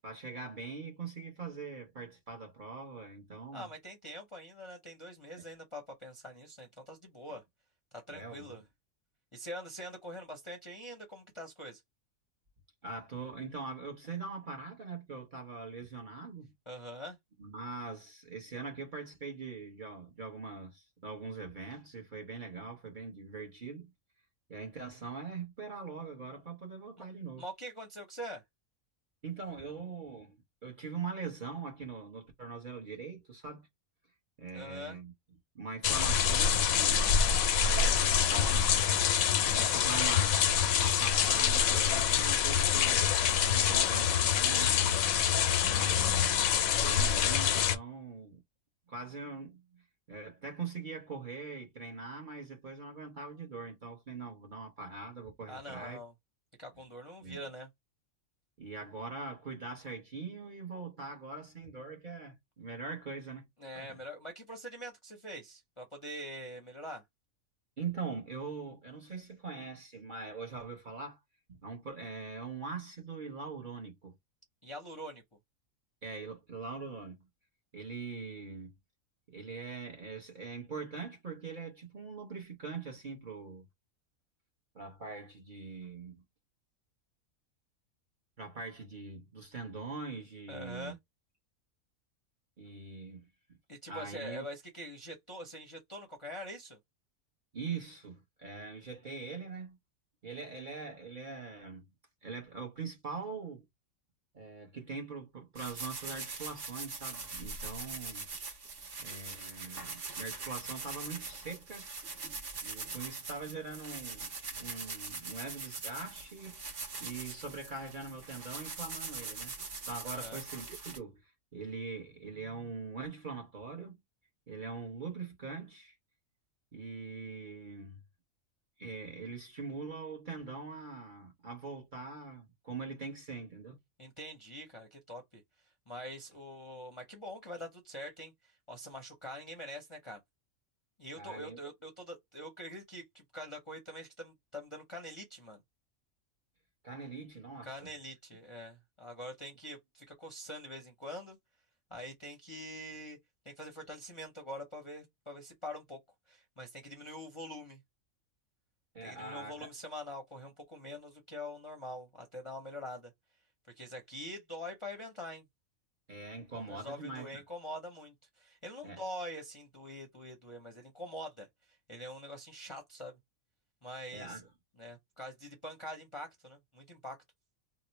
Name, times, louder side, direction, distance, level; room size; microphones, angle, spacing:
voice 1, 0.0-3.7 7.3-7.4 8.1-8.6 12.8-16.5 17.4-23.9 24.5-27.4 29.2-30.4 30.6-33.7 34.4-35.1 35.5-37.2 37.6-38.8 39.4-40.4 40.8-43.2 43.4-45.0 45.6-48.4 48.9-56.0 57.2-57.4 58.6-63.5 63.7-64.0 67.8-71.2 71.5-74.2 76.0-77.3 77.7-78.7 79.3-83.7 84.7-86.2 88.4-90.9 92.6-93.3 93.9-94.4 97.5-99.8 100.2-101.9 102.2-103.7 104.3-108.3 109.0-111.9 112.6-116.6 117.0-119.5 119.9-124.0 124.5-126.0 126.7-128.0 128.8-133.8 141.2-141.6 146.8-147.9 158.9-159.7 166.1-167.4 168.8-169.0 174.1-174.4, right 4 dB, 45° right, 0.8 m, -42 dB
voice 2, 3.5-7.4 7.9-8.6 9.3-11.8 16.7-17.2 27.0-27.1 27.4-28.4 34.5-35.0 37.8-38.6 55.5-56.1 56.6-57.7 63.6-67.0 74.6-75.2 90.5-91.0 93.7-96.8 120.0-120.4 134.0-135.4 135.9-140.2 141.0-145.6 147.6-151.4 151.9-153.2 153.4-156.0 156.3-157.8 159.0-163.1 163.8-165.4 166.7-171.5 171.9-173.2 173.8-174.4 174.8-177.2, equal, 35° left, 0.5 m, -44 dB
sound 1, 35.8-47.8, left 8 dB, 90° left, 1.0 m, -26 dB
sound 2, 105.5-121.0, right 4 dB, 65° right, 1.3 m, -42 dB
2.9 x 2.0 x 4.0 m
omnidirectional pair, 1.4 m